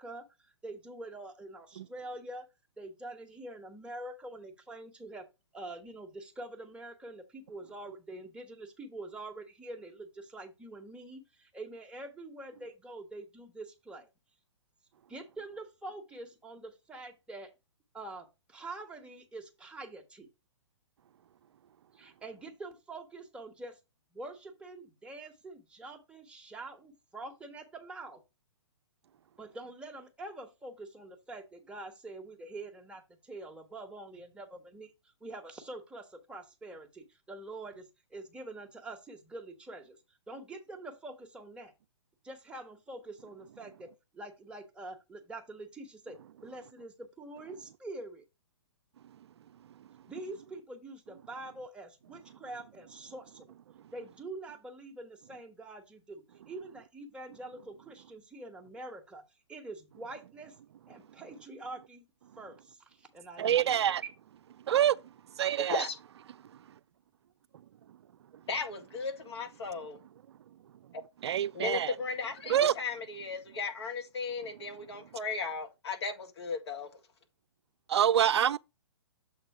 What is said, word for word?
Africa. They do it uh, in Australia. They've done it here in America when they claim to have, uh, you know, discovered America, and the people was already, the indigenous people was already here, and they look just like you and me. Amen. Everywhere they go, they do this play. Get them to focus on the fact that uh, poverty is piety, and get them focused on just worshiping, dancing, jumping, shouting, frothing at the mouth. But don't let them ever focus on the fact that God said we're the head and not the tail, above only and never beneath. We have a surplus of prosperity. The Lord is, is giving unto us his goodly treasures. Don't get them to focus on that. Just have them focus on the fact that, like like uh, Doctor Letitia said, blessed is the poor in spirit. These people use the Bible as witchcraft and sorcery. They do not believe in the same God you do. Even the evangelical Christians here in America, it is whiteness and patriarchy first. And I say that. Ooh, say that. That was good to my soul. Amen. Minister Brenda, I see what time it is. We got Ernestine, and then we're going to pray out. Uh, that was good, though. Oh, well, I'm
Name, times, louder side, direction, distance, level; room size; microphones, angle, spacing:
voice 1, 0.0-2.4 2.8-5.2 5.5-14.1 15.1-17.5 17.9-20.3 21.9-23.8 24.1-28.2 29.4-34.9 35.2-40.0 40.3-41.7 42.2-48.2 50.1-53.5 53.9-59.2 59.5-60.5 60.9-62.1 62.4-64.1, right 2 dB, 5° right, 1.4 m, -45 dB
voice 2, 63.4-64.0 64.7-65.0 65.4-65.8 71.2-71.9 72.5-72.7 77.9-78.6, right 10 dB, 65° right, 0.4 m, -26 dB
voice 3, 68.5-70.0 71.5-77.0, left 4 dB, 65° left, 2.1 m, -36 dB
7.7 x 3.9 x 4.8 m
hypercardioid pair, 130°, 15 cm